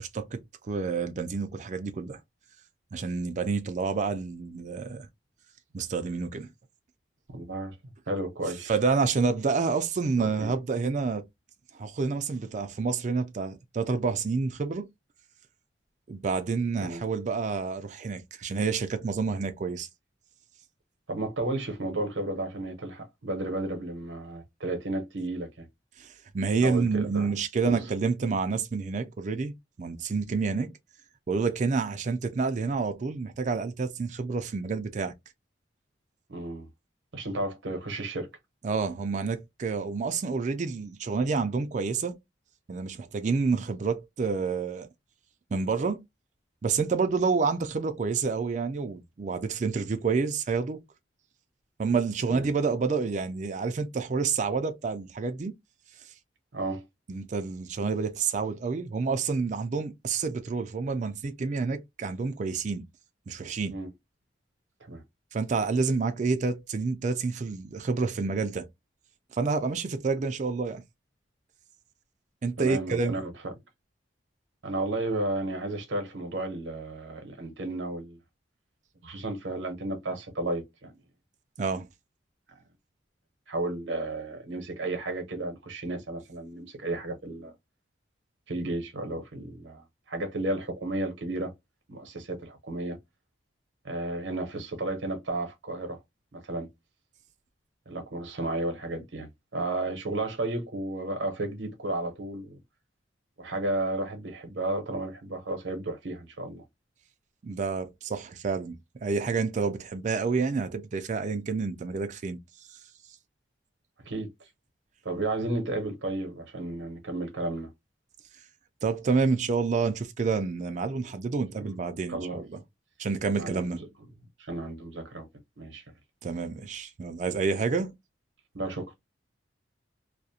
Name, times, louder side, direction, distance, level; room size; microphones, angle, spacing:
voice 1, 0.0-2.2 2.9-5.1 5.7-6.5 8.7-11.2 11.7-14.9 16.1-19.9 26.0-30.7 31.3-35.1 38.6-42.2 42.7-44.9 45.5-46.0 46.6-50.8 51.8-55.5 57.1-62.8 63.3-63.8 65.3-68.7 69.3-70.8 72.4-73.2 81.6-81.9 107.4-108.8 109.0-112.4 118.8-122.6 123.0-123.8 126.2-127.9, right 4 dB, 40° right, 0.4 m, -28 dB
voice 2, 7.3-7.8 8.1-8.7 10.2-10.5 16.8-17.0 21.1-25.7 26.6-27.3 27.7-27.8 36.3-36.7 37.1-38.3 52.3-52.5 56.5-56.8 63.7-63.9 64.8-65.0 72.6-73.5 74.6-78.2 79.0-80.9 83.5-87.5 88.5-91.5 91.9-93.0 93.8-96.0 96.3-96.7 97.9-102.6 103.4-106.6 114.1-114.3 115.0-117.7 121.6-121.8 122.1-122.4 123.4-123.8 124.4-125.3 125.6-125.8 128.5-128.9, right 2 dB, 80° right, 0.8 m, -33 dB
2.4 x 2.1 x 2.7 m
head